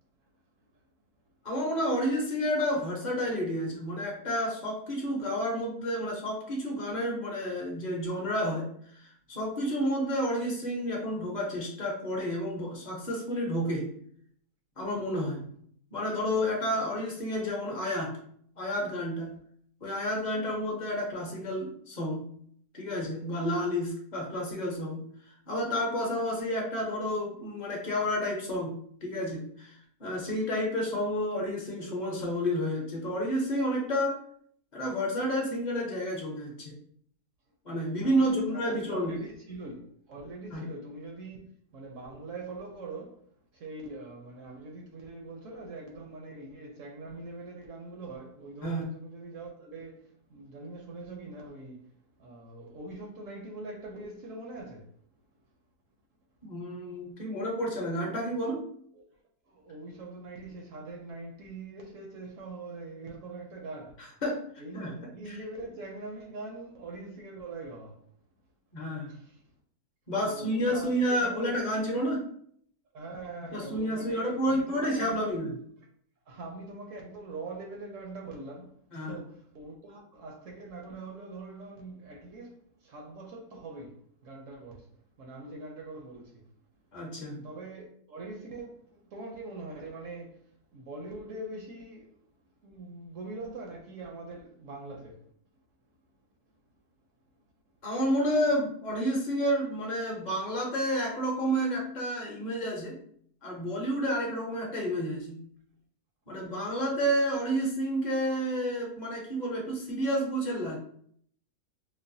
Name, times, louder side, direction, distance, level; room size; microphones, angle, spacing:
voice 1, 1.4-13.9 14.8-15.5 15.9-18.2 18.6-19.3 19.8-22.3 22.7-25.0 25.5-28.8 29.0-34.2 34.7-36.8 37.6-39.2 40.5-40.7 48.6-48.9 56.4-58.7 64.2-64.4 64.7-64.9 65.3-65.4 68.7-69.1 70.1-72.2 73.5-75.5 78.9-79.2 86.9-87.4 97.8-103.0 103.4-105.4 106.3-110.8, equal, 40° left, 0.7 m, -30 dB
voice 2, 38.0-41.5 41.7-43.2 43.5-51.9 52.2-54.8 58.9-59.0 59.5-64.0 64.6-68.0 69.1-69.4 70.2-71.6 72.9-75.4 76.3-84.0 84.2-84.9 85.2-86.4 87.4-90.4 90.7-92.2 92.6-95.2, right 2 dB, 65° right, 0.9 m, -43 dB
5.2 x 2.1 x 2.6 m
omnidirectional pair, 1.7 m